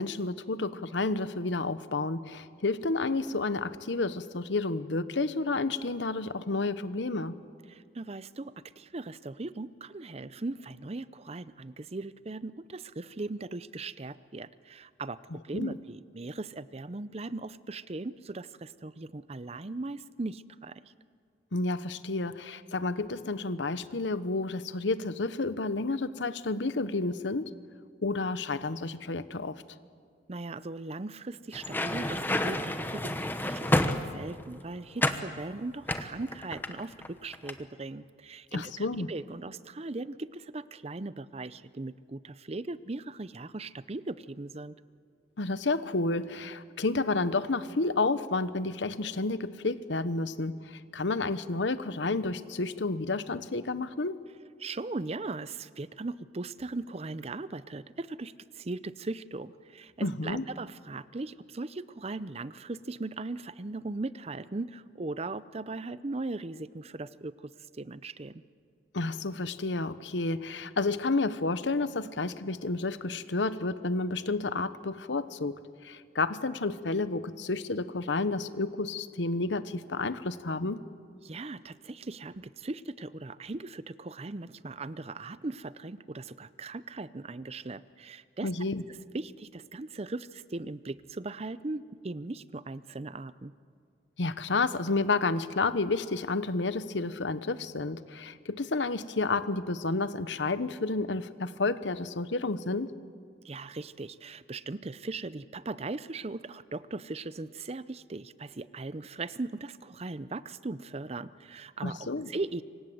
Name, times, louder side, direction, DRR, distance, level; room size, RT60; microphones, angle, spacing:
voice 1, 0.0-7.4 15.5-15.7 21.5-27.5 28.0-29.6 38.5-39.1 45.4-54.2 60.0-60.4 68.9-80.8 88.4-88.8 94.2-102.9 111.8-112.3, left 3 dB, 85° left, 14 dB, 1.0 m, -30 dB
voice 2, 7.7-20.8 30.3-44.8 54.6-67.5 67.8-68.4 81.2-88.5 89.1-93.5 103.4-112.6, right 3 dB, 35° right, 16 dB, 0.6 m, -39 dB
sound 1, 31.5-34.5 35.0-35.3 35.9-37.1 37.3-37.6, left 1 dB, 10° left, 1.1 m, -29 dB
27.0 x 25.0 x 7.9 m, 2.2 s
head